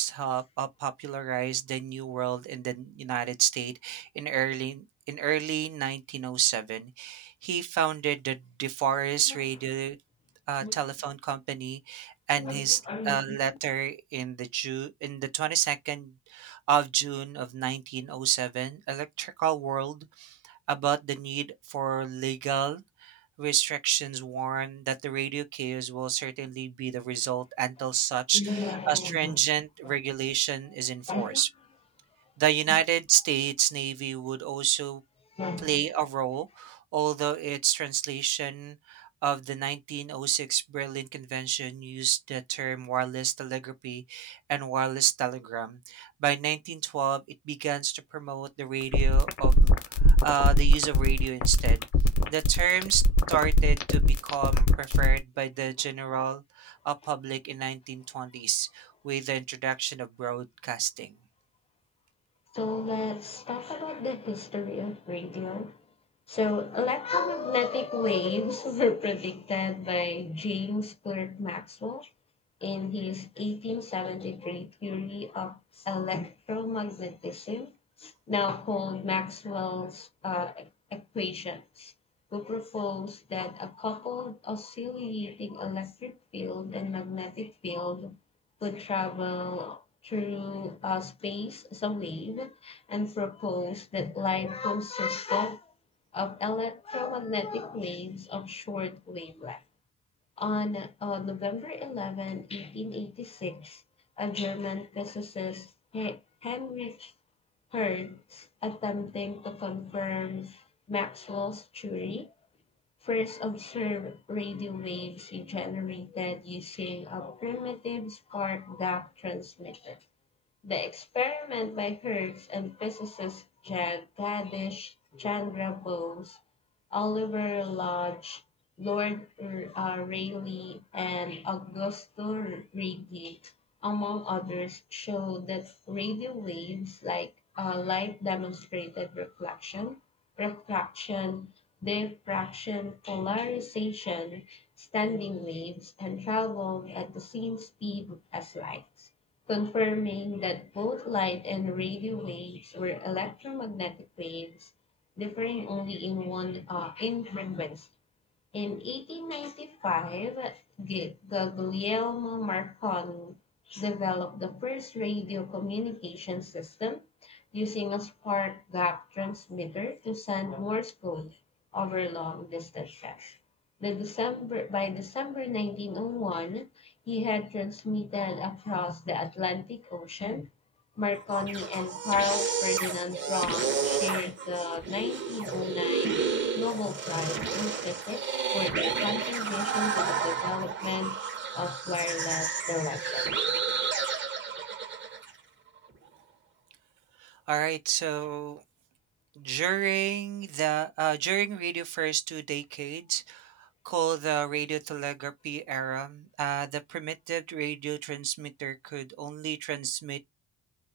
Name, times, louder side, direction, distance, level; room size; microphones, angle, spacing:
voice 1, 0.0-10.0 10.5-12.8 13.1-31.5 32.4-35.0 35.6-49.7 50.0-51.8 52.3-61.1 197.2-198.6 199.4-210.3, right 11 dB, 85° right, 0.5 m, -30 dB
voice 2, 12.9-13.4 28.3-29.4 29.8-29.9 31.1-31.4 32.7-32.8 35.4-35.7 62.5-65.8 66.3-72.1 72.6-81.9 82.3-88.2 88.6-95.7 96.1-99.6 100.4-103.8 104.2-107.1 107.7-112.3 113.0-120.0 120.6-126.4 126.9-128.4 128.8-133.5 133.8-140.0 140.4-141.5 141.8-149.1 149.5-154.7 155.2-157.9 158.5-163.4 163.7-171.4 171.7-173.4 173.8-180.5 181.0-186.2 186.6-191.2 191.5-193.5, left 4 dB, 20° left, 0.4 m, -33 dB
sound 1, 48.8-55.2, left 1 dB, 70° left, 0.6 m, -20 dB
sound 2, 181.2-195.3, right 6 dB, 40° right, 0.7 m, -31 dB
2.5 x 2.2 x 2.5 m
cardioid pair, 90°, 30 cm